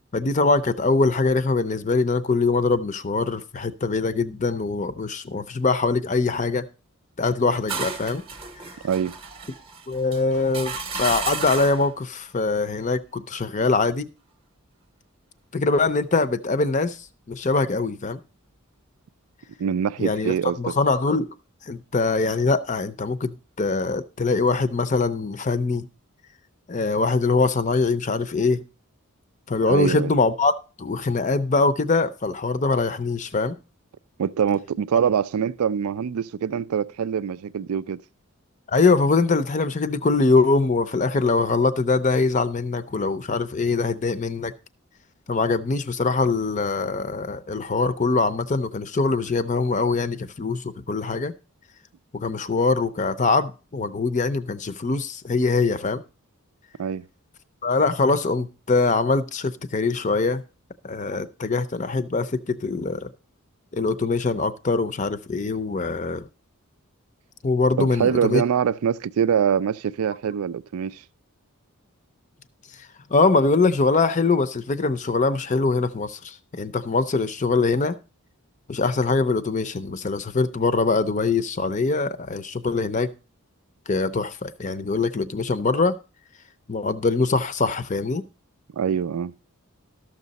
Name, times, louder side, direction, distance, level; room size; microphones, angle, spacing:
voice 1, 0.1-6.6 7.2-8.2 9.9-14.1 15.5-17.0 17.3-18.2 20.0-21.3 21.6-25.9 26.7-28.6 29.5-30.5 30.8-33.6 38.7-44.5 45.3-51.3 52.1-56.0 57.6-60.4 60.8-63.1 63.7-66.2 67.4-68.4 73.1-77.9 78.7-83.1 83.9-86.0 86.7-88.2, left 3 dB, 35° left, 0.6 m, -23 dB
sound 1, 7.2-11.9, right 5 dB, 25° right, 0.8 m, -33 dB
voice 2, 19.6-20.7 29.7-30.1 34.2-38.0 56.8-57.0 67.8-71.0 88.7-89.3, right 7 dB, 85° right, 0.4 m, -24 dB
13.0 x 6.5 x 4.0 m
head